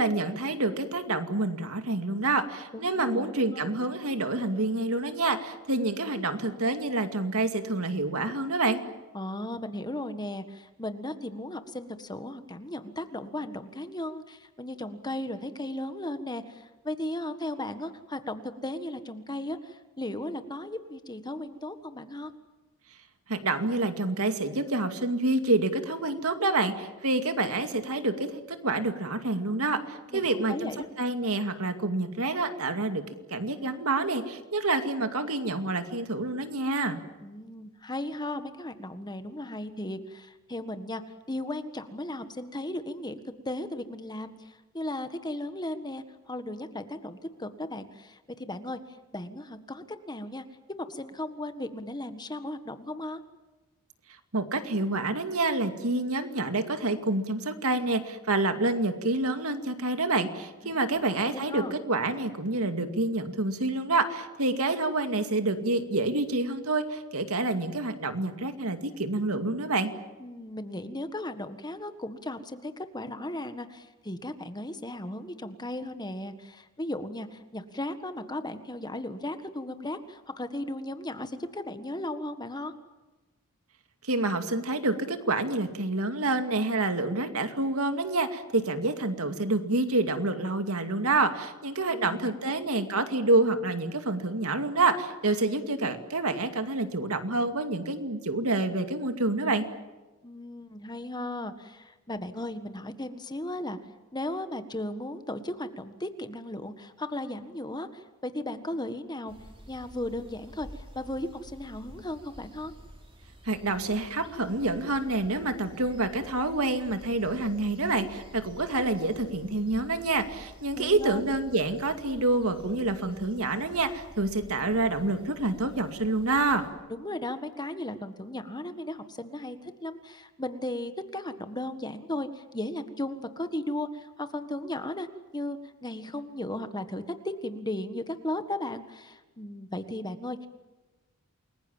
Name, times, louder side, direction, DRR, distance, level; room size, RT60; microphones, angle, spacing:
voice 1, 0.0-8.8 23.3-30.7 31.0-33.0 33.3-37.0 54.3-69.9 84.0-99.7 113.4-126.6, right 2 dB, 75° right, 8 dB, 2.3 m, -28 dB
voice 2, 2.7-3.6 9.1-22.3 30.1-30.9 37.2-41.0 41.3-43.2 43.4-48.8 49.1-50.4 50.9-53.2 60.6-61.1 61.3-61.8 70.2-82.7 91.9-92.6 100.2-103.8 104.1-109.3 109.7-112.7 120.8-121.4 126.9-135.1 135.3-140.5, left 1 dB, 20° left, 9 dB, 1.6 m, -36 dB
sound 1, 109.3-126.7, equal, 25° right, 6.4 m, -50 dB
29.0 x 21.5 x 7.4 m, 1.1 s
head